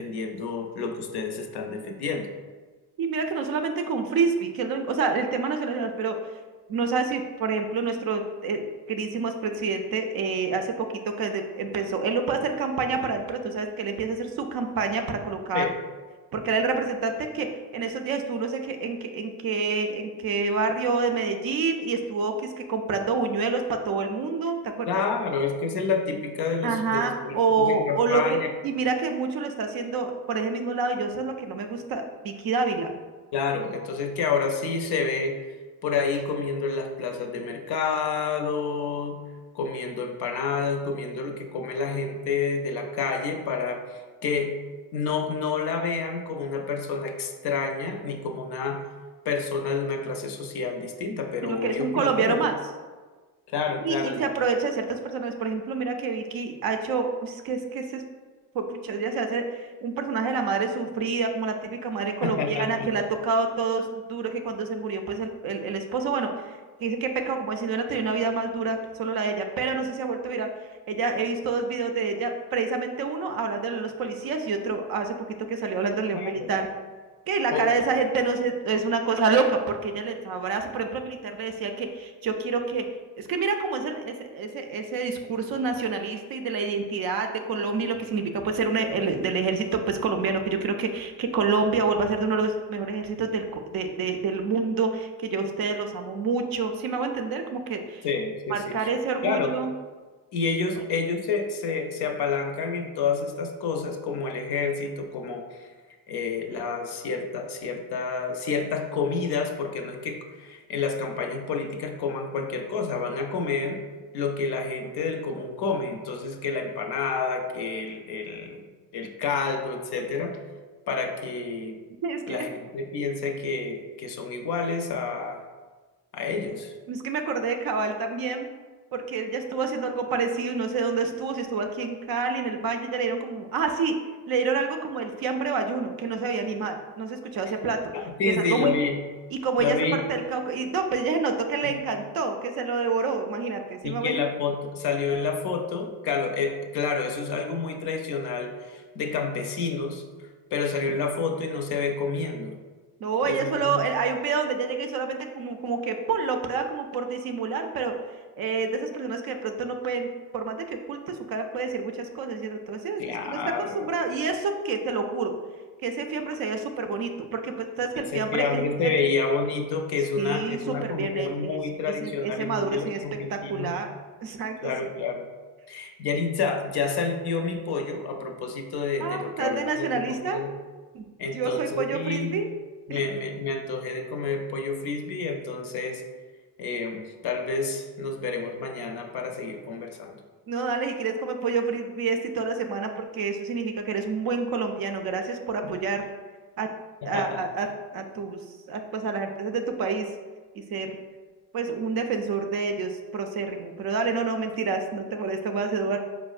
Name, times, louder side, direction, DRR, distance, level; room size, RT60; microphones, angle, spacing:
voice 1, 0.0-2.3 15.5-15.7 24.9-28.5 33.3-35.5 35.8-39.2 39.5-44.6 44.9-48.9 49.2-52.4 53.5-54.4 62.2-62.9 76.1-76.6 77.5-77.7 98.0-98.9 99.2-99.6 100.3-105.7 106.1-113.8 114.1-118.7 118.9-120.4 120.9-121.8 122.3-125.4 126.1-126.7 137.9-139.0 139.6-140.0 141.6-141.8 143.8-150.1 150.5-152.6 153.2-153.8 163.0-163.9 168.0-173.8 174.6-175.3 175.7-180.5 181.2-182.4 182.9-186.0 186.6-190.2 195.6-195.8 197.0-197.5, left 5 dB, 55° left, 5 dB, 0.5 m, -29 dB
voice 2, 3.0-6.2 6.7-8.6 8.9-15.7 16.3-25.0 26.6-32.9 51.4-52.6 53.8-58.0 58.5-70.5 70.9-76.7 77.3-82.9 83.2-98.1 98.5-99.7 122.0-122.5 126.9-128.5 128.9-133.9 134.3-137.8 138.3-138.7 139.4-144.1 153.0-157.9 158.4-165.3 165.8-168.6 170.2-171.6 171.9-173.0 173.3-173.9 174.2-174.7 179.0-180.4 180.9-181.0 181.3-182.5 182.9-183.0 190.5-196.1 196.6-196.7 197.0-197.7 197.9-198.4 198.7-200.1 200.6-201.0 201.5-206.0, right 4 dB, 50° right, 5 dB, 0.4 m, -28 dB
4.3 x 2.0 x 2.3 m, 1.4 s
supercardioid pair, 55°, 47 cm